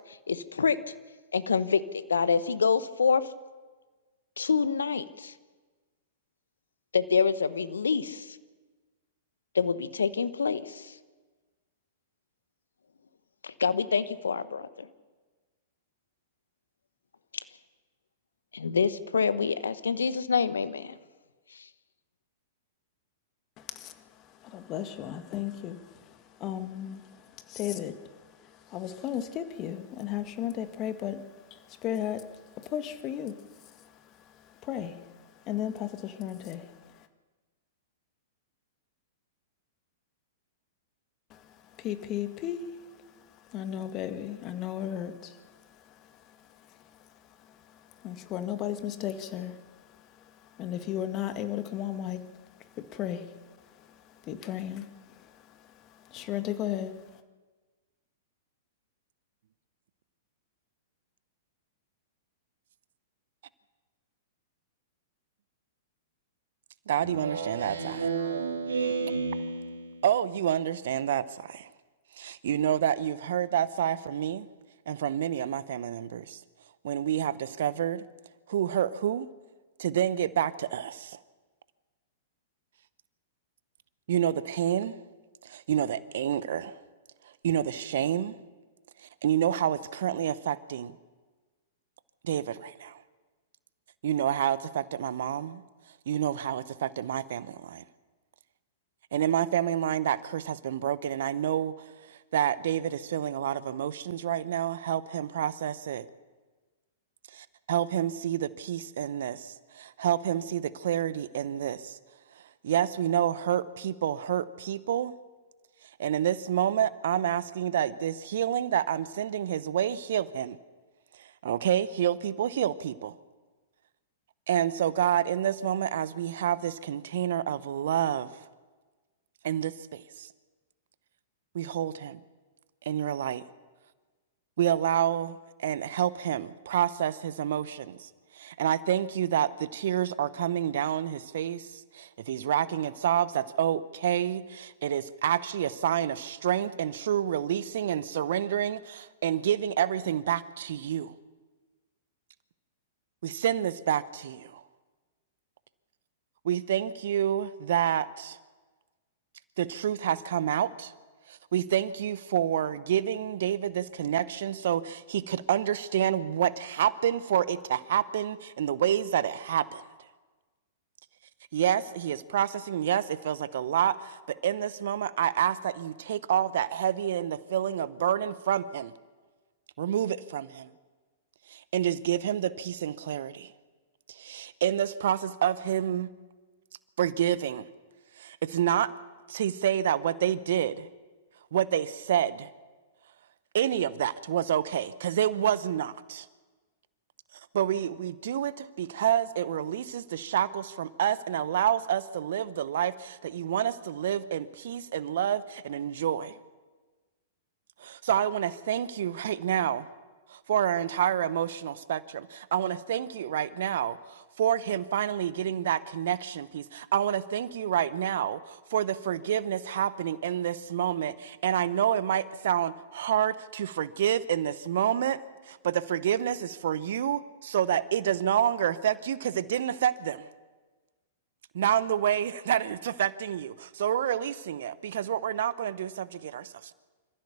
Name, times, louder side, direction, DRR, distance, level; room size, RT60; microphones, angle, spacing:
voice 1, 0.1-0.8 1.3-1.8 2.1-3.2 4.4-5.3 6.9-8.4 9.5-10.9 13.4-14.9 18.5-20.9 21.5-21.6, left 5 dB, 80° left, 15 dB, 1.1 m, -26 dB
voice 2, 23.6-33.9 34.3-37.0 41.3-41.5 41.8-42.9 43.4-45.6 45.9-46.4 47.5-49.9 50.2-52.3 52.7-57.0, left 11 dB, 35° left, 9 dB, 1.8 m, -36 dB
voice 3, 66.9-68.1 70.0-71.7 72.2-74.5 74.9-76.4 76.8-78.1 78.5-79.3 79.8-81.2 84.1-84.9 85.4-86.7 87.4-88.3 89.2-91.0 92.2-93.0 94.0-95.6 96.1-97.8 99.1-106.1 107.3-112.0 112.6-115.1 116.0-120.6 121.2-123.2 124.5-128.4 129.4-130.3 131.5-132.2 132.8-133.4 134.6-151.2 153.2-154.6 156.4-158.4 159.6-160.9 161.3-169.8 171.5-178.9 179.8-180.7 181.5-183.5 184.1-186.1 187.0-187.7 188.2-188.9 189.3-190.9 191.5-192.5 193.5-196.3 197.5-206.4 207.8-209.9 210.3-230.3 231.5-236.7, right 10 dB, 65° right, 17 dB, 0.9 m, -28 dB
Speech synthesizer, 67.0-70.1, right 5 dB, 80° right, 2.7 m, -31 dB
27.0 x 14.5 x 6.8 m, 1.3 s
figure-of-eight pair, 110°, 0 cm